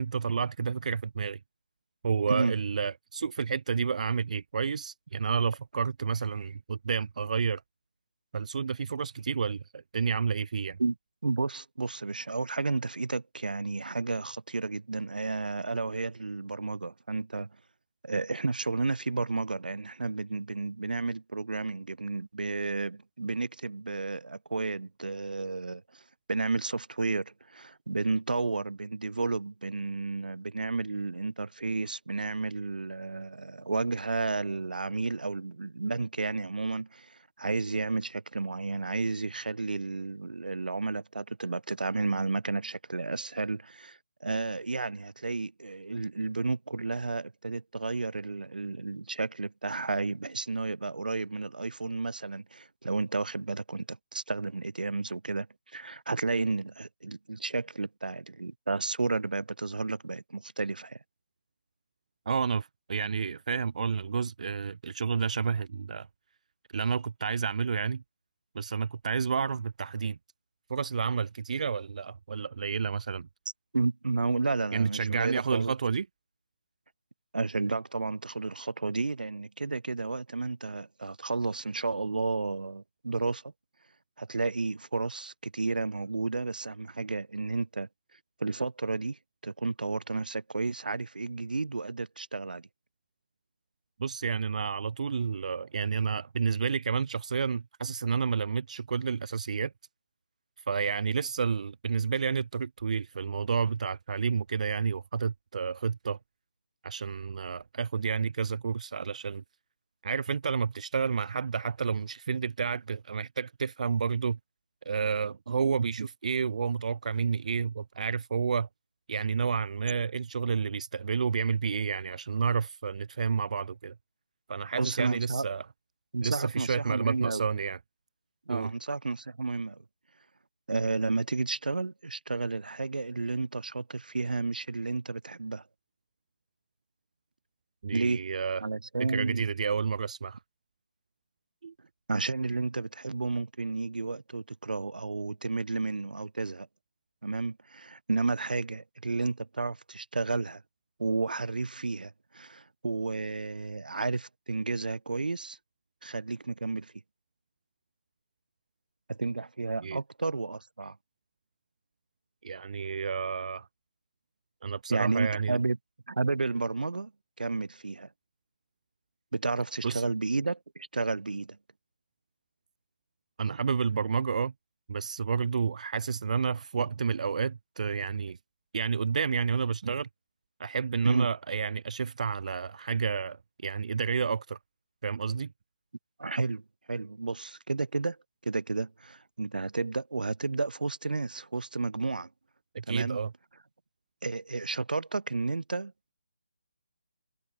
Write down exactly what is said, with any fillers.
انت طلعت كده فكره في دماغي. هو مهم. السوق في الحته دي بقى عامل ايه كويس؟ يعني انا لو فكرت مثلا قدام اغير، فالسوق ده فيه فرص كتير ولا الدنيا عامله ايه فيه يعني؟ بص بص يا باشا، اول حاجه انت في ايدك يعني حاجه خطيره جدا، آه، الا وهي البرمجه. فانت آه، احنا في شغلنا في برمجه، لان احنا بن بن بنعمل بروجرامنج، بن ب- بنكتب آه، اكواد، آه، بنعمل سوفت وير، بنطور، بنديفلوب، بن بنعمل انترفيس، بنعمل آه، واجهه للعميل او البنك يعني عموما. عايز يعمل شكل معين، عايز يخلي ال- العملاء بتاعته تبقى بتتعامل مع المكنة بشكل أسهل. آه يعني هتلاقي آه، ال- البنوك كلها ابتدت تغير ال- ال- الشكل بتاعها بحيث إن هو يبقى قريب من الآيفون مثلا. لو أنت واخد بالك وأنت بتستخدم الاي تي امز وكده، هتلاقي إن ال- ال- الشكل بتاع ال- بتاع الصورة اللي بقت بتظهر لك بقت مختلفة يعني. اه انا ف- يعني فاهم. اه إن الجزء آه، الشغل ده شبه ال- اللي انا كنت عايز اعمله يعني. بس انا كنت عايز بقى اعرف بالتحديد فرص العمل كتيره ولا ولا قليله مثلا، م- ما هو- لا لا لا، يعني مش تشجعني قليلة اخد خالص. الخطوه دي. أشجعك طبعا تاخد الخطوة دي، لأن كده كده وقت ما أنت هتخلص إن شاء الله دراسة هتلاقي فرص كتيرة موجودة. بس أهم حاجة إن أنت في الفترة دي تكون طورت نفسك كويس، عارف إيه الجديد وقادر تشتغل عليه. بص يعني انا على طول، يعني انا بالنسبه لي كمان شخصيا حاسس ان انا ما لمتش كل الاساسيات. فيعني لسه ال... بالنسبه لي يعني الطريق طويل في الموضوع بتاع التعليم وكده يعني، وحاطط آه، خطه عشان آه، اخد يعني كذا كورس. علشان عارف انت لما بتشتغل مع حد حتى لو مش الفيلد بتاعك بتبقى محتاج تفهم برضه آه هو بيشوف ايه وهو متوقع مني ايه، وابقى عارف هو يعني نوعا ما ايه الشغل اللي بيستقبله وبيعمل بيه ايه، يعني عشان نعرف نتفاهم مع بعض وكده. فانا حاسس بص أنا يعني أنصحك لسه لسه أنصحك في شوية نصيحة معلومات مهمة أوي. ناقصاني يعني. أه قول. أنصحك نصيحة مهمة أوي. أه لما تيجي تشتغل، اشتغل الحاجة اللي أنت شاطر فيها مش اللي أنت بتحبها. دي ليه؟ آه فكرة علشان جديدة، دي أول مرة أسمعها. عشان اللي انت بتحبه ممكن يجي وقت وتكرهه او تمل منه او تزهق. تمام. انما الحاجة اللي انت بتعرف تشتغلها وحريف فيها وعارف تنجزها كويس، خليك مكمل فيها، هتنجح فيها دي اكتر واسرع. يعني آه أنا يعني بصراحة انت يعني. حابب حابب البرمجة، كمل فيها. بتعرف بص تشتغل بايدك، اشتغل بايدك. انا حابب البرمجه اه، بس برضو حاسس ان انا في وقت من الاوقات آه، يعني يعني قدام يعني وانا بشتغل احب ان مم. انا يعني اشفت على حاجه يعني اداريه اكتر. فاهم قصدي؟ حلو حلو. بص كده كده كده كده انت هتبدأ، وهتبدأ في وسط ناس، في وسط مجموعة. اكيد تمام. اه. آه، آه، شطارتك ان انت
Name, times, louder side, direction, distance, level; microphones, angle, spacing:
voice 1, 0.0-1.4 2.0-7.6 8.3-10.8 62.2-66.1 66.7-68.0 68.5-70.2 70.7-73.3 74.7-76.0 94.0-99.7 100.7-106.2 106.8-109.4 110.0-114.4 114.8-118.7 119.1-123.9 124.5-125.6 126.2-127.8 128.5-128.7 137.8-138.6 139.0-140.4 141.6-141.7 159.8-160.0 162.4-163.7 164.6-165.6 169.8-170.0 173.4-174.5 174.9-178.4 178.7-180.1 180.6-184.6 185.0-185.5 192.7-193.3, right 6 dB, 55° right, 1.5 m, -30 dB
voice 2, 11.2-17.5 18.0-26.0 26.3-55.5 55.7-61.0 73.7-75.7 77.3-83.4 84.2-87.9 88.4-92.7 124.7-125.5 126.1-127.4 128.5-129.8 130.7-135.6 137.9-138.2 138.6-139.5 142.1-146.7 147.2-150.6 151.0-155.6 156.0-156.9 159.1-161.0 164.9-165.8 166.1-167.1 167.4-168.1 169.3-171.6 181.0-181.3 186.2-186.6 186.9-188.2 188.4-192.3 192.9-193.2 194.2-195.9, right 3 dB, 75° right, 2.3 m, -32 dB
figure-of-eight pair, 155°, 5 cm